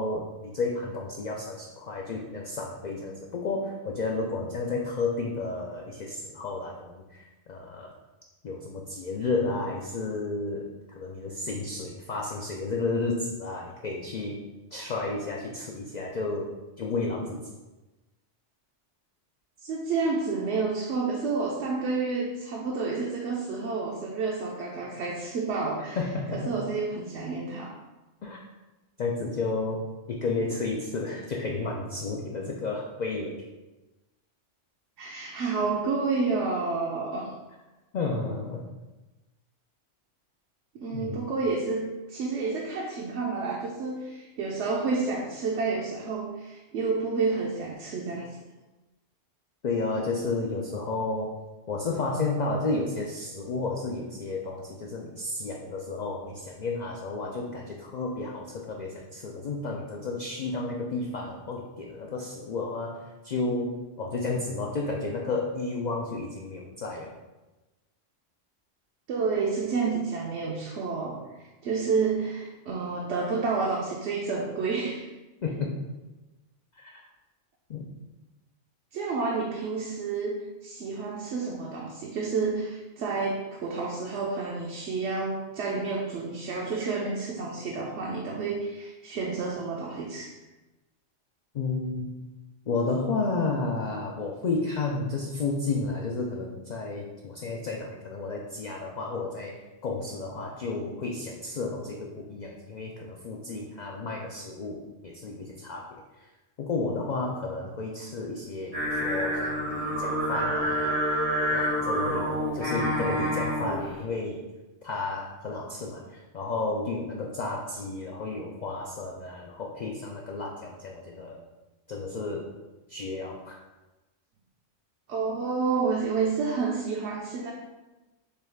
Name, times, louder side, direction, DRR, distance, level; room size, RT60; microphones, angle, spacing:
voice 1, 0.0-7.9 8.4-14.4 14.7-17.4 26.0-26.5 28.2-28.4 29.0-33.5 37.9-38.7 40.9-41.3 49.6-51.3 51.7-67.2 75.4-75.8 76.7-77.1 77.7-77.9 91.5-92.2 92.7-106.3 106.6-111.0 111.5-114.5 114.8-121.4 121.9-122.6 122.9-123.6, left 3 dB, 65° left, -1 dB, 0.4 m, -32 dB
voice 2, 19.6-26.0 26.3-27.7 35.0-37.3 40.7-48.3 69.1-71.2 71.6-75.1 78.9-90.3 125.1-127.5, right 4 dB, 70° right, -2 dB, 0.9 m, -30 dB
Singing, 108.7-113.9, equal, 90° right, 2.0 m, -28 dB
6.6 x 2.4 x 3.3 m, 1.1 s
omnidirectional pair, 1.2 m